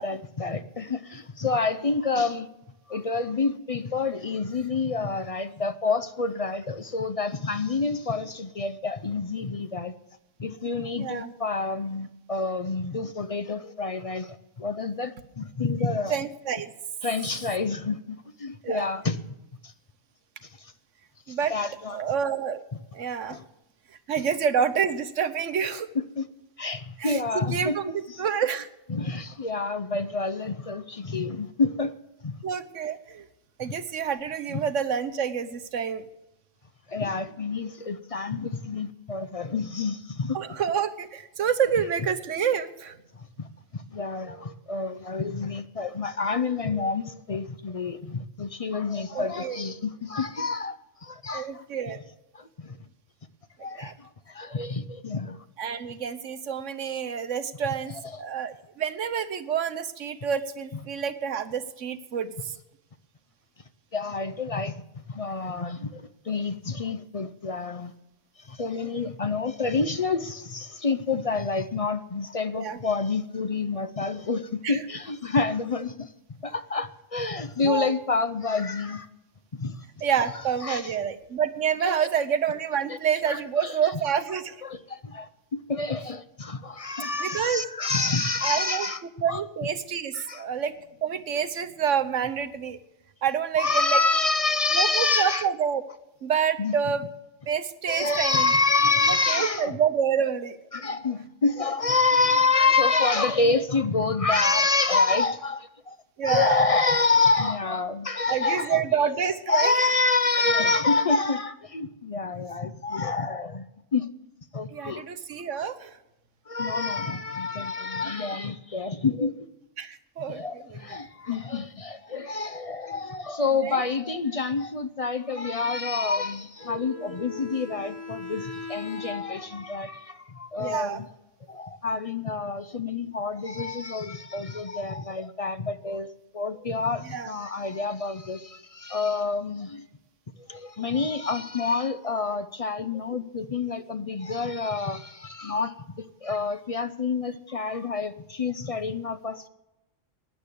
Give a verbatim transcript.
That's correct. So I think um, it will be prepared easily, uh, right? The fast food, right? So that's convenience for us to get uh, easily, right? If you need to Yeah. um, um, do potato fry, right? What is that finger? Uh, French fries. French fries. Yeah. Yeah, But that one. uh, yeah, I guess your daughter is disturbing you. She Yeah, came from the school. yeah. By twelve itself she came. Okay. I guess you had to give her the lunch, I guess, this time. Yeah, I finished. It's time to sleep for her. Okay. So also you'll make her sleep. Yeah, yeah. Uh, I will make her. My, I'm in my mom's place today, so she will make her to Okay. sleep. Okay. Like that. Yeah. And we can see so many restaurants. Uh, whenever we go on the street tours, we feel like to have the street foods. Yeah, I do like uh, to eat street foods. Uh, so many, you know, traditional s- street foods I like, not this type of Yeah. pani puri, masala puri. I don't. Do you like pav bhaji? Yeah, pav bhaji I like. But near my house, I get only one place. I should go so far for that. Because I like preferring pasties. Uh, like for me, taste is uh, mandatory. I don't like it. Like local shops are there, but uh, best taste I need. The taste I get there only. So for the taste, you go there, right? Yeah, Yeah. I guess your daughter is crying. Yeah, yeah, I see. You had Okay. to see her. No, no, no. Gentlemen, mom is there. Okay. So by Then eating junk food, right, we are um, having obesity, right, for this young generation, right? Uh, yeah, having uh, so many heart diseases also, also there, right? Diabetes. What your yeah, uh, idea about this? Um, Many a small uh, child knows looking like a bigger uh, not if, uh, if we are seeing a child, I, she is studying her first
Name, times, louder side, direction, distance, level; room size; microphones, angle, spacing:
voice 1, 0.0-2.5 2.9-9.9 10.4-16.2 17.0-19.2 19.6-19.7 20.6-20.7 21.3-22.0 23.3-23.4 24.2-24.3 26.2-26.3 26.6-27.8 28.1-28.2 28.9-31.9 32.2-32.4 34.5-34.6 36.9-40.4 43.1-43.5 43.7-51.6 52.3-52.8 53.6-55.4 58.1-58.2 63.9-64.8 65.1-67.9 68.4-76.1 76.4-79.1 79.5-79.8 80.6-80.9 81.8-81.9 82.9-83.0 83.2-83.8 84.6-89.0 89.3-89.4 90.1-90.4 93.6-95.5 96.6-96.8 97.9-99.7 100.7-106.0 106.2-109.2 109.5-114.1 114.5-115.0 116.5-119.5 120.3-131.1 131.5-136.1 136.3-139.9 140.5-149.5, left 4 dB, 35° left, 0.6 m, -28 dB
voice 2, 11.0-11.3 16.1-16.7 18.6-18.9 21.3-21.5 21.9-22.6 22.9-23.4 24.1-25.9 27.0-27.9 28.2-28.7 32.4-33.3 33.6-36.0 40.3-43.0 49.1-49.6 51.3-52.0 53.8-53.9 55.6-57.9 58.2-62.5 72.6-72.8 74.6-74.8 77.7-77.9 80.0-84.6 87.2-87.9 88.4-90.7 91.0-92.8 93.2-94.0 94.7-95.8 96.2-97.0 97.5-98.5 99.3-100.6 106.2-106.6 108.3-109.8 114.7-116.0 119.8-120.6 123.6-123.8 130.6-131.0 137.1-137.3, right 7 dB, 75° right, 1.3 m, -28 dB
Bowed string instrument, 126.6-129.6, left 4 dB, 85° left, 6.0 m, -40 dB
15.5 x 10.0 x 6.9 m
omnidirectional pair, 1.3 m